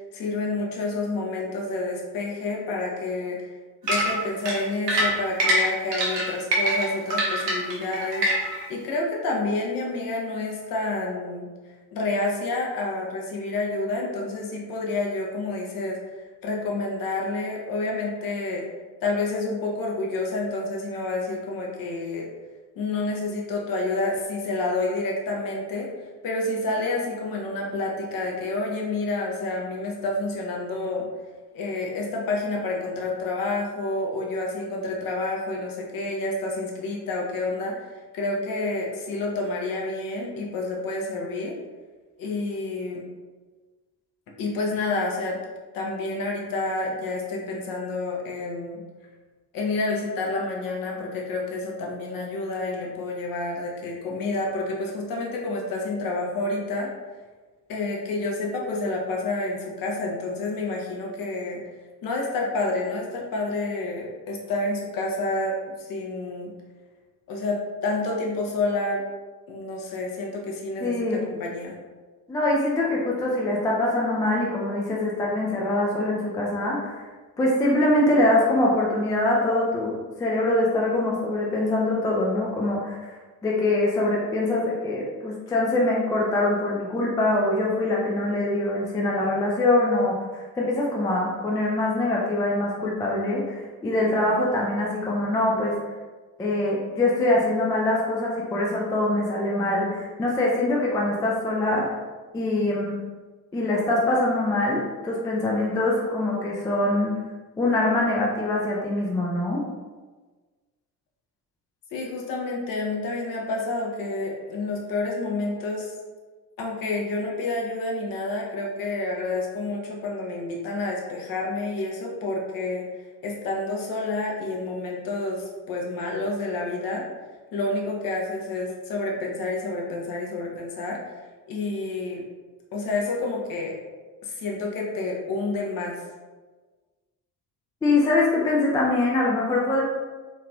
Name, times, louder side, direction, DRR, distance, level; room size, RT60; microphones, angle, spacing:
voice 1, 0.1-3.5 3.8-11.5 11.9-16.0 16.4-18.7 19.0-22.3 22.8-25.9 26.2-31.1 31.5-37.9 38.1-41.5 42.2-43.0 44.4-45.4 45.7-48.8 49.5-56.9 57.7-61.6 62.0-66.5 67.3-69.0 69.5-71.7 111.9-115.9 116.6-122.8 123.2-127.0 127.5-131.0 131.5-132.2 132.7-133.7 134.2-136.0, left 2 dB, 45° left, -2 dB, 0.8 m, -29 dB
sound 1, 3.9-8.7, right 1 dB, 85° right, 0.7 m, -24 dB
voice 2, 70.8-71.2 72.3-77.1 77.4-83.2 83.4-95.7 96.4-101.8 102.3-102.9 103.5-107.1 107.6-109.6 137.8-139.8, left 2 dB, 10° left, -3 dB, 0.3 m, -23 dB
3.0 x 2.8 x 2.3 m, 1.3 s
figure-of-eight pair, 45°, 47 cm